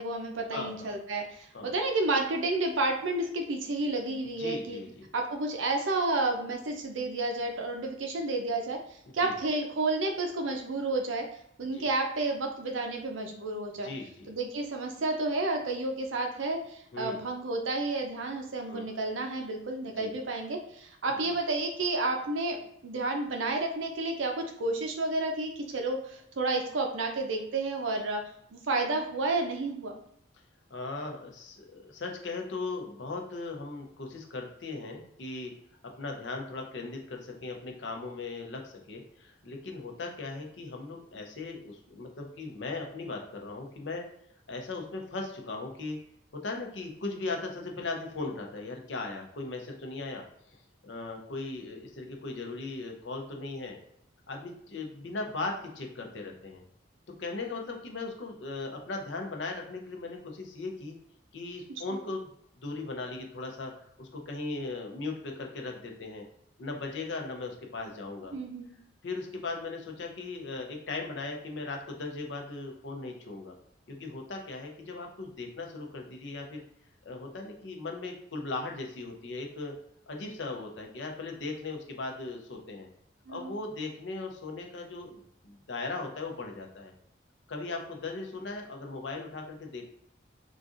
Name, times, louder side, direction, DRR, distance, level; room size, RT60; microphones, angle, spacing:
voice 1, 0.0-4.8 5.1-8.8 9.1-11.3 11.6-13.9 14.3-22.6 22.8-28.2 28.5-29.9 61.7-62.0 68.3-68.7 83.3-83.6, right 2 dB, 90° right, 3 dB, 0.6 m, -31 dB
voice 2, 0.5-0.9 1.5-1.7 4.4-5.1 9.2-9.3 11.7-11.9 13.8-14.3 16.9-17.2 18.7-18.9 20.0-20.1 30.7-35.5 35.8-44.0 44.5-46.0 46.3-50.2 50.5-53.8 54.3-56.6 57.2-60.9 61.3-62.3 62.6-63.7 64.0-66.3 66.6-68.3 69.0-73.5 73.9-76.6 77.0-79.7 80.1-82.9 83.3-86.9 87.5-89.9, left 3 dB, 70° left, 2 dB, 0.6 m, -38 dB
3.9 x 2.5 x 2.5 m, 0.71 s
head